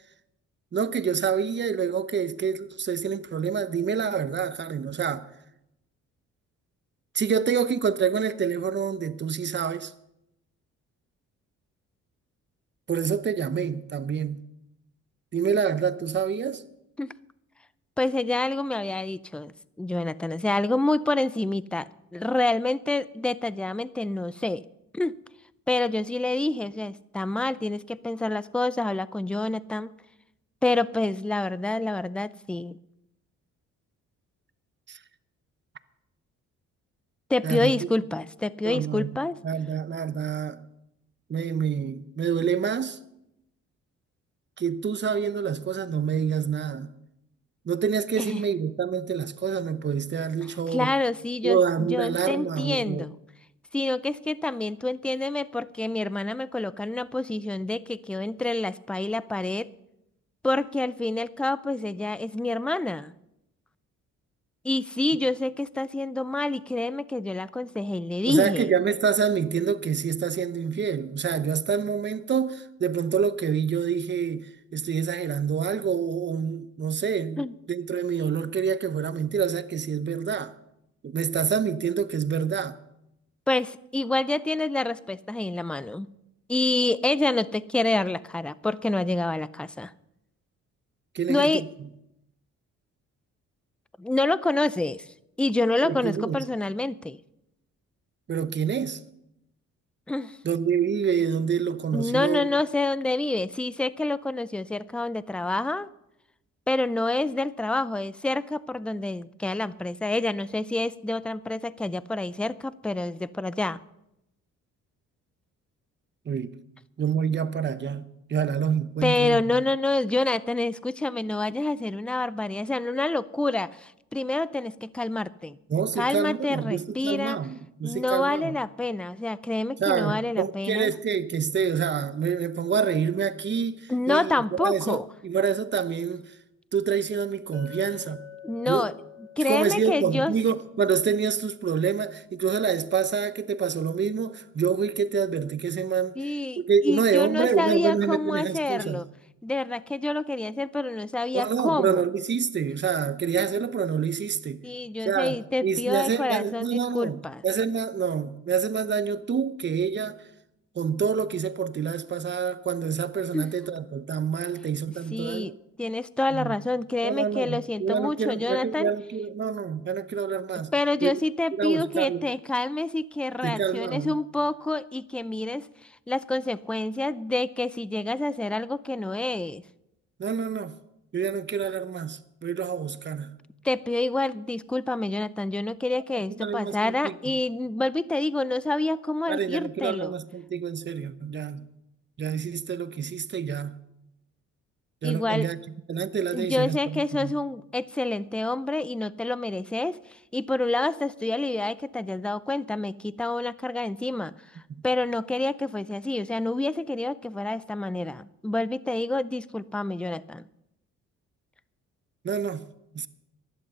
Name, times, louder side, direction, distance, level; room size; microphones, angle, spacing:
voice 1, 0.7-5.3 7.1-9.9 12.9-14.4 15.3-16.6 34.9-35.0 37.4-37.8 38.6-39.2 39.4-40.7 41.3-43.0 44.6-46.9 47.6-50.9 51.4-53.1 68.3-80.5 81.0-82.8 91.1-91.7 95.8-96.4 98.3-99.0 100.4-102.5 116.3-116.5 117.0-119.6 125.7-128.6 129.8-136.2 136.7-138.2 138.7-138.9 139.4-149.1 151.3-154.6 155.0-155.4 155.6-160.2 160.7-165.5 166.3-166.6 167.0-170.7 171.0-171.1 171.6-172.2 173.4-174.2 180.2-180.7 181.1-183.3 186.3-187.3 189.3-191.7 192.2-193.8 195.0-195.6 195.9-197.3 204.7-204.8 212.2-212.7 212.9-213.1, right 7 dB, 35° right, 0.9 m, -27 dB
voice 2, 18.0-19.5 19.8-24.6 24.9-25.2 25.7-29.9 30.6-32.8 37.3-39.4 48.2-48.4 50.7-51.6 51.9-53.1 53.7-59.7 60.4-63.1 64.6-68.7 77.4-77.5 83.5-86.1 86.5-89.9 91.3-91.6 94.0-95.1 95.4-97.2 100.1-100.4 101.9-105.9 106.7-113.8 119.0-125.6 126.0-127.4 127.8-130.9 133.9-135.1 138.4-138.9 139.4-140.3 146.2-149.1 149.4-152.0 154.6-157.4 163.3-163.5 165.1-165.5 165.8-168.9 170.7-179.6 183.6-190.2 195.0-195.5 196.3-200.0 200.3-204.3 204.8-210.4, left 2 dB, 5° left, 0.5 m, -27 dB
Chink clink, 137.5-141.8, left 9 dB, 50° left, 3.9 m, -47 dB
15.5 x 11.5 x 5.5 m
cardioid pair, 90°, 30 cm